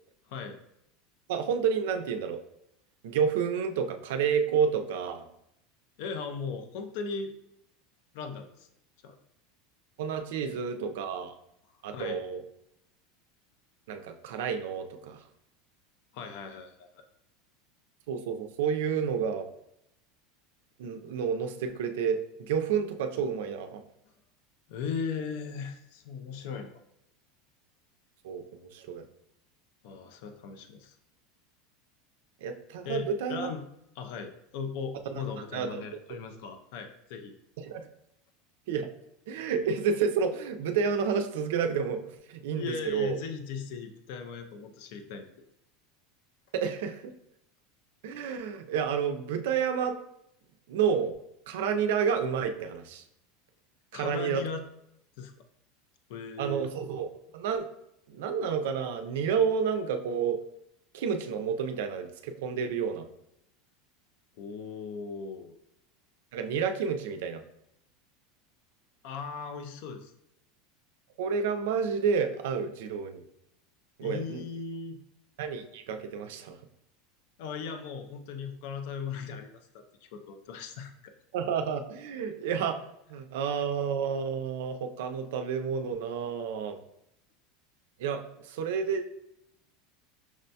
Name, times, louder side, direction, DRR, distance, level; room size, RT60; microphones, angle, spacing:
voice 1, 0.3-0.6 6.0-7.3 8.1-8.7 9.0-9.2 10.8-10.9 11.9-12.2 16.1-16.9 24.7-26.7 29.8-30.9 32.8-33.6 34.0-37.3 42.6-45.3 53.9-54.6 55.2-55.3 56.1-56.7 64.4-65.5 69.0-70.1 74.0-75.0 77.4-81.1, left 5 dB, 50° left, 7 dB, 0.4 m, -38 dB
voice 2, 1.3-2.4 3.0-5.3 10.0-11.3 11.8-12.4 13.9-15.2 18.1-19.5 20.8-23.8 28.2-29.1 32.4-33.5 35.1-35.8 37.6-37.9 38.7-38.9 39.3-43.2 46.5-47.1 48.0-50.0 50.7-51.1 51.5-53.0 53.9-54.4 56.4-57.7 58.1-60.4 60.9-63.1 66.3-67.4 71.2-73.2 74.0-74.5 75.4-76.6 81.3-82.8 83.1-86.8 88.0-89.1, right 6 dB, 70° right, 6 dB, 0.4 m, -30 dB
5.9 x 2.2 x 2.7 m, 0.80 s
supercardioid pair, 180°, 0 cm